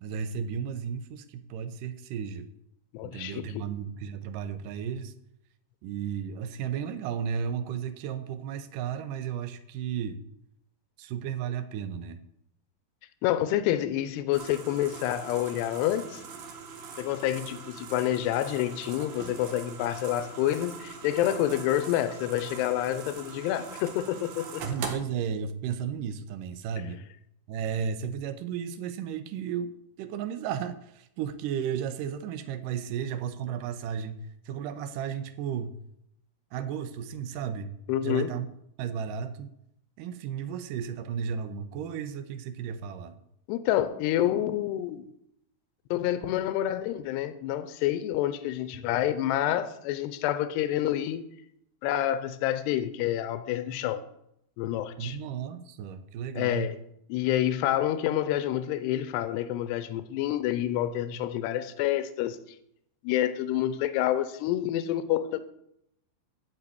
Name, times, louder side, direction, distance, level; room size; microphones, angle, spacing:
voice 1, 0.0-2.5 3.0-5.1 5.8-10.2 11.0-12.2 24.6-27.0 27.5-29.7 30.0-35.7 36.5-37.7 38.0-38.5 38.8-39.5 40.0-43.2 55.0-56.7, right 7 dB, 80° right, 2.0 m, -34 dB
voice 2, 2.9-3.7 13.2-16.2 17.0-24.6 37.9-38.3 43.5-45.1 45.9-51.3 51.8-54.0 54.6-55.2 56.4-56.8 57.1-62.4 63.0-65.4, left 12 dB, 85° left, 2.8 m, -28 dB
sound 1, 14.3-24.9, right 6 dB, 65° right, 3.4 m, -42 dB
14.0 x 5.5 x 8.4 m
omnidirectional pair, 4.9 m